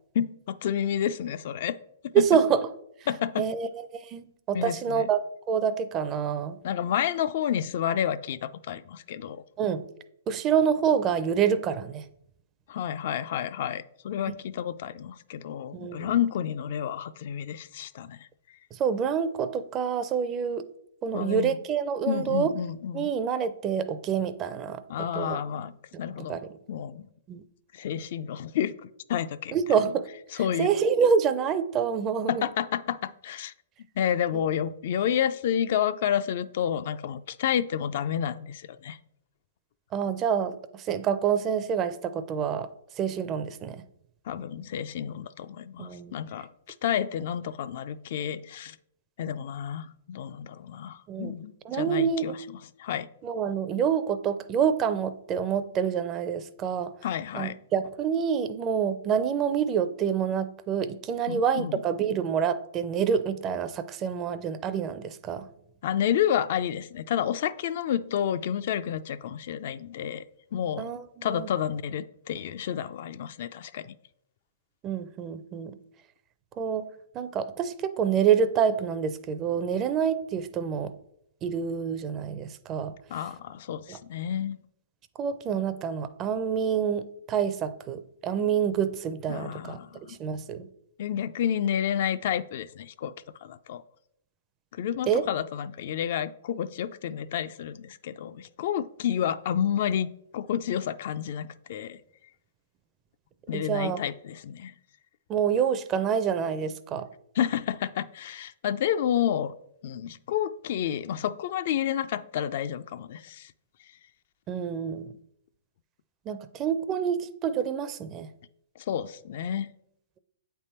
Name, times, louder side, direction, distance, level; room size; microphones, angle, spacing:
voice 1, 0.1-1.8 2.0-2.2 3.1-3.5 4.5-5.1 6.6-9.4 12.7-18.6 21.1-21.6 22.1-23.1 24.9-25.7 26.0-26.4 26.7-27.1 27.7-29.6 30.3-30.7 32.3-33.5 34.0-39.0 44.3-46.5 46.8-48.8 49.2-52.4 52.8-53.1 57.0-57.6 61.3-61.8 65.8-70.2 70.5-70.9 71.2-73.9 83.1-84.6 89.3-90.2 91.0-93.1 93.4-93.8 94.7-102.0 103.5-104.7 107.4-109.5 109.8-113.5 118.8-119.7, left 9 dB, 55° left, 0.3 m, -30 dB
voice 2, 2.1-2.7 3.4-5.2 5.5-6.6 9.6-9.9 10.3-12.1 15.7-16.1 18.7-20.7 21.0-22.5 22.9-24.8 25.1-25.4 26.3-26.5 27.3-27.4 29.5-30.1 30.6-32.5 39.9-42.7 43.0-43.8 45.8-46.1 51.1-51.3 51.7-52.4 53.2-56.9 57.3-65.5 70.8-71.5 74.8-75.8 76.6-76.8 77.1-80.9 81.4-82.9 83.9-84.0 85.2-89.8 90.1-90.7 95.1-95.2 103.5-104.0 105.3-107.1 114.5-115.1 116.3-118.3, right 7 dB, 30° right, 0.4 m, -27 dB
8.2 x 3.4 x 4.3 m
hypercardioid pair, 130°, 0 cm